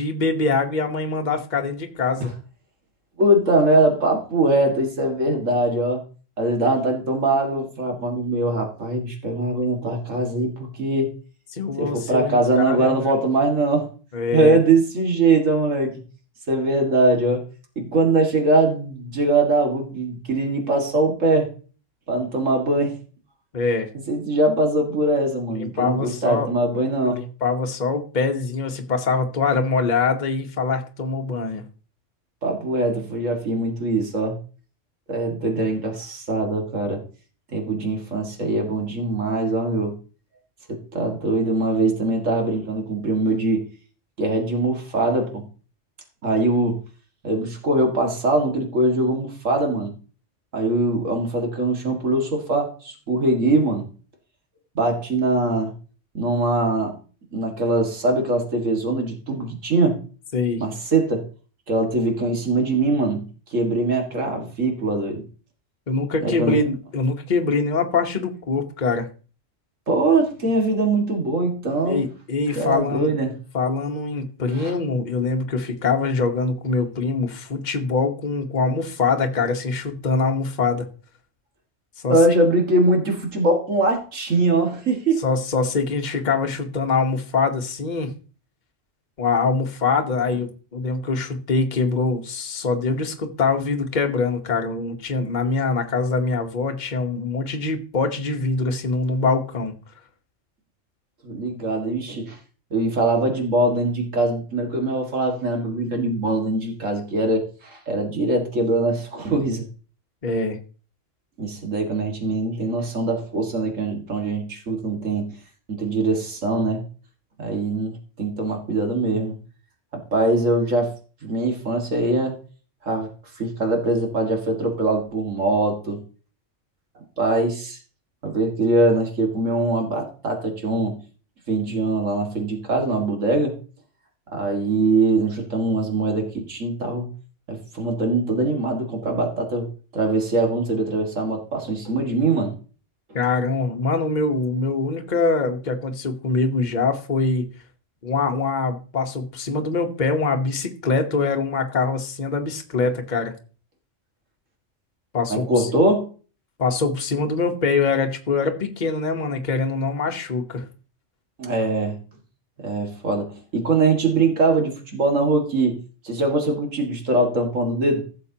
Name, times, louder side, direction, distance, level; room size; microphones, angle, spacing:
voice 1, 0.0-2.3 11.5-13.0 14.1-14.6 23.5-23.9 25.6-26.5 27.0-31.6 60.3-60.6 65.9-69.1 71.9-73.1 73.5-80.9 82.0-82.2 85.2-88.1 89.2-99.7 110.2-110.6 143.1-147.5 148.0-153.3 155.1-155.7 156.6-160.7, left 4 dB, 40° left, 1.1 m, -23 dB
voice 2, 3.2-6.0 6.4-11.1 11.8-13.9 14.3-16.0 16.5-17.4 17.8-21.5 22.1-23.0 23.9-27.2 32.4-34.4 35.1-37.0 37.5-40.0 40.7-43.6 44.2-45.5 46.2-46.8 47.2-50.0 50.5-53.9 54.8-55.7 56.1-57.0 57.3-60.0 60.6-61.3 61.7-65.2 66.2-66.6 69.9-72.0 72.5-73.4 74.5-74.7 82.1-85.2 101.2-102.4 102.7-109.6 111.4-115.3 115.7-116.8 117.4-119.4 119.9-120.9 121.2-122.4 122.8-123.1 123.4-126.0 127.2-127.8 128.2-131.0 131.5-133.6 134.3-137.1 137.5-142.5 155.3-156.1 161.4-162.0 162.6-165.8 166.0-168.1, right 2 dB, 90° right, 2.3 m, -22 dB
15.5 x 6.8 x 2.8 m
omnidirectional pair, 1.3 m